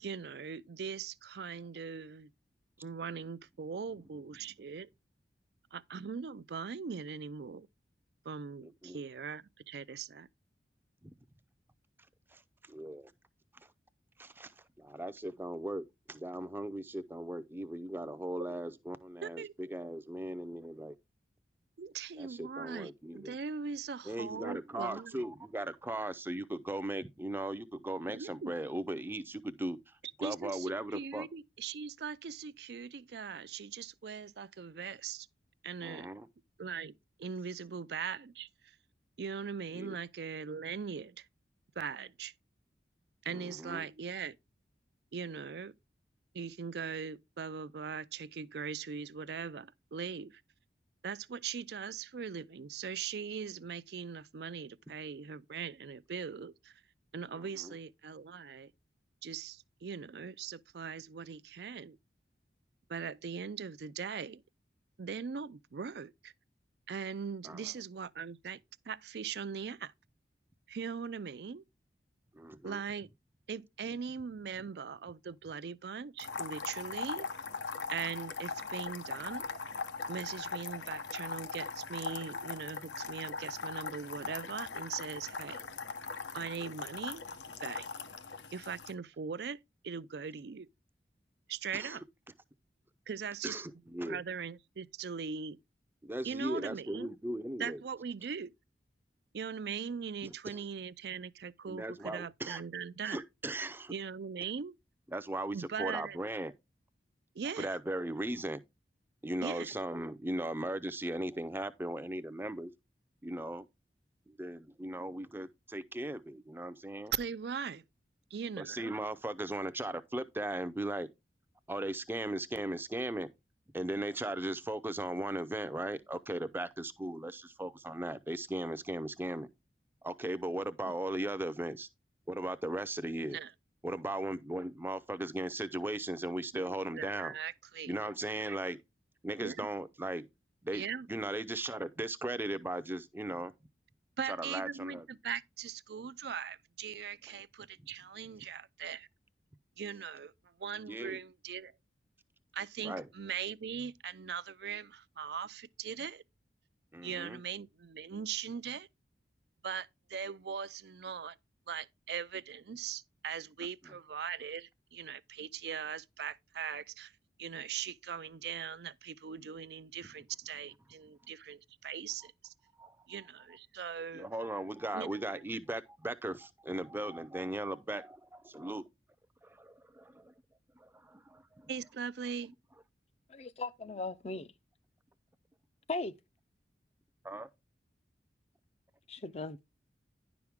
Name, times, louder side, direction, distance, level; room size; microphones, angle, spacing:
voice 1, 0.0-2.3 2.8-4.9 5.7-7.7 8.2-10.3 19.2-19.5 21.8-25.2 28.1-28.5 30.2-35.3 35.6-36.1 36.6-38.8 39.2-41.3 41.8-42.3 43.2-44.4 45.1-45.7 46.3-50.4 51.0-56.8 57.1-58.7 59.2-62.0 62.9-64.4 65.0-66.3 66.9-69.9 70.7-71.6 72.6-73.1 73.5-77.3 77.9-79.5 80.1-85.7 86.3-87.2 87.6-87.9 88.5-90.7 91.5-92.0 93.1-93.6 94.0-95.6 96.2-97.1 97.6-98.5 99.3-103.2 103.9-104.8 105.5-106.2 107.3-107.7 109.4-109.7 117.1-117.8 118.3-118.9 133.1-133.5 136.5-138.0 139.4-139.7 140.7-141.1 144.2-149.1 149.8-150.3 150.6-151.7 152.5-156.2 157.0-158.9 159.6-161.4 161.7-167.1 167.4-172.5 173.1-174.3 174.9-175.4 181.7-182.5, right 6 dB, 70° right, 0.4 m, -40 dB
voice 2, 12.3-13.1 13.5-13.7 14.2-21.0 22.2-23.3 24.1-31.3 35.8-36.3 39.7-40.0 43.3-43.9 57.4-57.8 67.4-67.6 72.3-72.8 91.7-92.0 93.4-94.2 96.0-97.8 100.2-100.6 101.7-102.6 103.0-103.9 105.1-106.5 107.6-108.6 109.2-112.7 113.2-113.7 114.3-117.1 118.6-121.1 121.7-123.3 123.7-129.5 130.0-131.9 132.3-133.4 133.8-137.3 137.9-138.8 139.2-140.3 140.6-140.8 141.1-143.5 144.3-145.1 150.9-151.2 152.8-153.1 156.9-157.4 172.8-173.2 174.1-178.9 179.4-180.3 180.8-181.7 187.2-187.5, right 1 dB, 10° right, 0.5 m, -38 dB
sound 1, 76.2-88.9, left 5 dB, 90° left, 1.0 m, -40 dB
voice 3, 183.3-184.5 185.9-186.1 189.1-189.6, left 3 dB, 35° left, 0.5 m, -38 dB
10.5 x 6.0 x 3.5 m
head